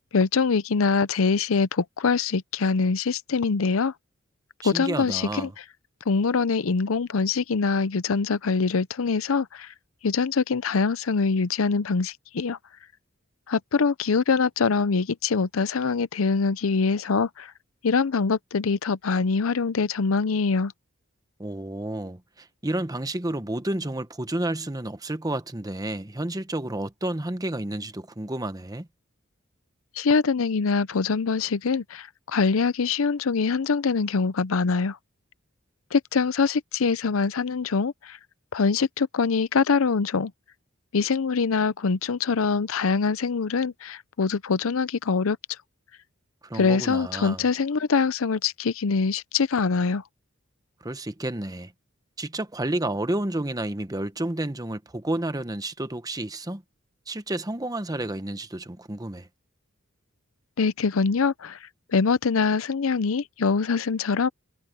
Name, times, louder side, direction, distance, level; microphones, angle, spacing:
voice 1, 0.1-3.9 4.6-5.5 6.1-9.7 10.0-12.6 13.5-17.5 17.8-20.7 30.0-35.0 35.9-38.2 38.5-40.3 40.9-45.4 46.5-50.0 60.6-61.6 61.9-64.3, left 5 dB, 75° left, 0.6 m, -24 dB
voice 2, 4.6-5.5 21.4-28.9 46.4-47.4 50.8-51.7 52.2-56.6 57.1-59.3, right 1 dB, 20° right, 1.0 m, -30 dB
head